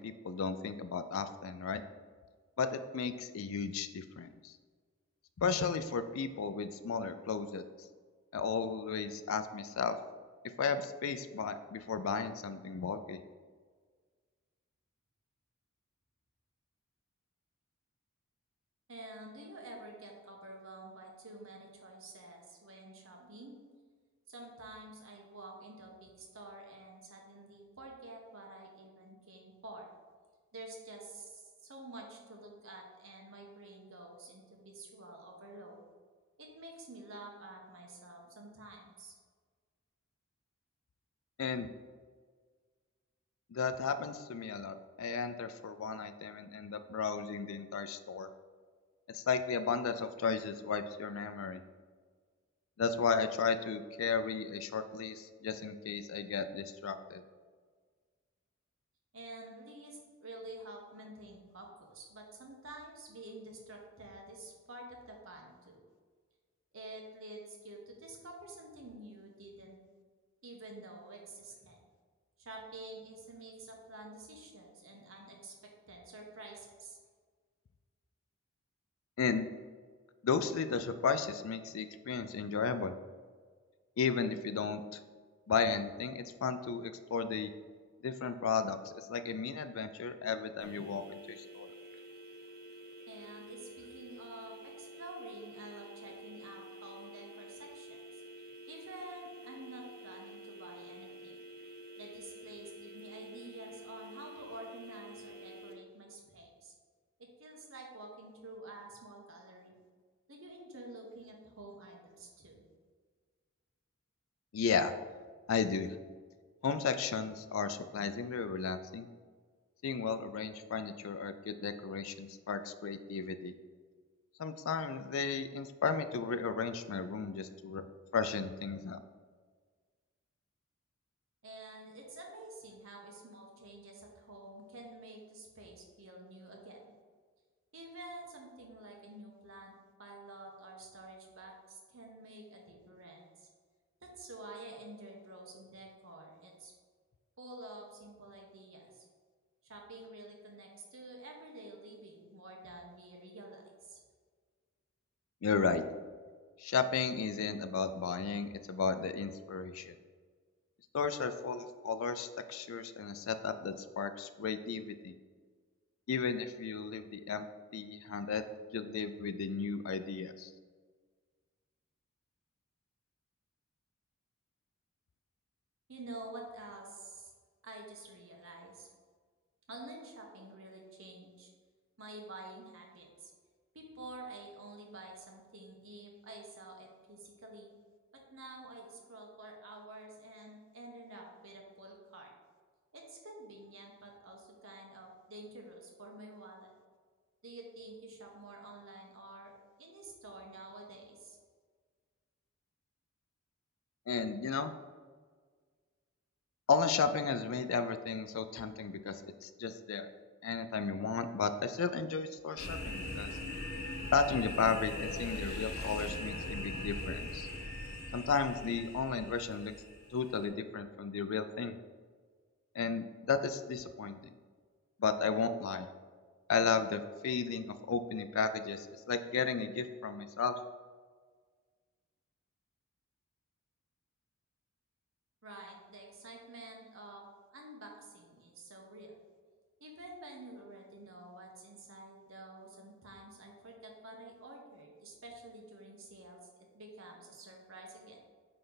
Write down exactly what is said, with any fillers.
people don't think about often, right? But it makes a huge difference, especially for people with smaller closets. I always ask myself if I have space buy- before buying something bulky. And do you ever get overwhelmed by too many choices when shopping? Sometimes I walk into a big store and suddenly forget what I even came for. There's just so much to look at, and my brain goes into visual overload. It makes me laugh at myself sometimes. And that happens to me a lot. I enter for one item and end up browsing the entire store. It's like the abundance of choices wipes your memory. That's why I try to carry a short list just in case I get distracted. And lists really help maintain focus, but sometimes being distracted is part of the fun too. It leads you to discover something you didn't even know existed. Shopping is a mix of planned decisions and unexpected surprises. And those little surprises makes the experience enjoyable. Even if you don't buy anything, it's fun to explore the different products. It's like a mini adventure every time you walk into a store. And speaking of exploring, I love checking out home decor sections. Even I'm not planning to buy anything. The displays give me ideas on how to organize or decorate my space. It feels like walking through a small gallery. Do you enjoy looking at home items too? Yeah, I do. Home sections are surprisingly relaxing. Seeing well arranged furniture or cute decorations sparks creativity. Sometimes they inspire me to rearrange my room just to re- freshen things up. And it's amazing how small changes at home can make the space feel new again. Even something like a new plant pilot or storage box can make a difference. That's why I enjoy browsing decor. It's full of simple ideas. Shopping really connects to everyday living more than we realize. You're right. Shopping isn't about buying, it's about the inspiration. Stores are full of colors, textures, and a setup that sparks creativity. Even if you leave the empty handed, you live with the new ideas. You know what else I just realized? Online shopping really changed my buying habits. Before, I'd only buy something if I saw it physically, but now I scroll for hours and ended up with a full cart. It's convenient but also kind of dangerous for my wallet. Do you think you shop more online or in a store nowadays? And you know, online shopping has made everything so tempting because it's just there anytime you want, but I still enjoy store shopping because touching the fabric and seeing the real colors makes a big difference. Sometimes the online version looks totally different from the real thing, and that is disappointing. But I won't lie. I love the feeling of opening packages. It's like getting a gift from myself. Right, the excitement of unboxing is so real. Even when you already know what's inside, though, sometimes I forget what I ordered, especially during sales, it becomes a surprise again.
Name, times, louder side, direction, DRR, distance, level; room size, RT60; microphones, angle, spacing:
voice 1, 0.0-1.8 2.6-4.5 5.4-7.6 8.3-10.0 10.6-13.2 41.4-41.7 43.5-48.3 49.1-51.6 52.8-57.2 79.2-79.5 80.2-83.0 84.0-85.0 85.5-87.5 88.0-91.7 114.5-114.9 115.5-116.0 116.6-119.1 119.8-123.5 124.4-127.8 128.1-129.0 155.4-155.8 156.6-160.0 160.9-165.1 166.1-167.4 167.7-168.4 168.7-170.5 204.1-204.7 206.7-210.1 210.4-213.3 214.1-217.5 218.1-219.7 220.1-221.8 222.7-224.2 225.0-225.9 226.5-230.6, left 5 dB, 85° left, 11 dB, 0.4 m, -34 dB
voice 2, 18.9-23.6 24.3-29.9 30.5-35.8 36.4-39.1 59.1-65.8 66.7-69.8 70.4-71.8 72.4-75.5 75.9-77.0 93.1-98.0 98.7-101.4 102.0-106.7 107.2-109.8 110.3-112.7 131.4-136.9 137.7-139.7 140.0-143.5 144.0-146.7 147.4-149.1 149.6-154.0 175.9-177.3 177.6-178.9 179.7-181.5 182.0-183.3 183.7-187.7 188.1-192.3 192.9-196.7 197.4-199.5 199.8-201.4 235.4-237.2 237.5-239.2 239.8-248.2, right 2 dB, 75° right, 1 dB, 1.3 m, -49 dB
sound 1, 90.6-105.7, right 1 dB, 50° right, 0.8 m, -50 dB
sound 2, 212.6-220.5, left 1 dB, 55° left, 1.4 m, -40 dB
9.1 x 3.4 x 4.0 m, 1.5 s
head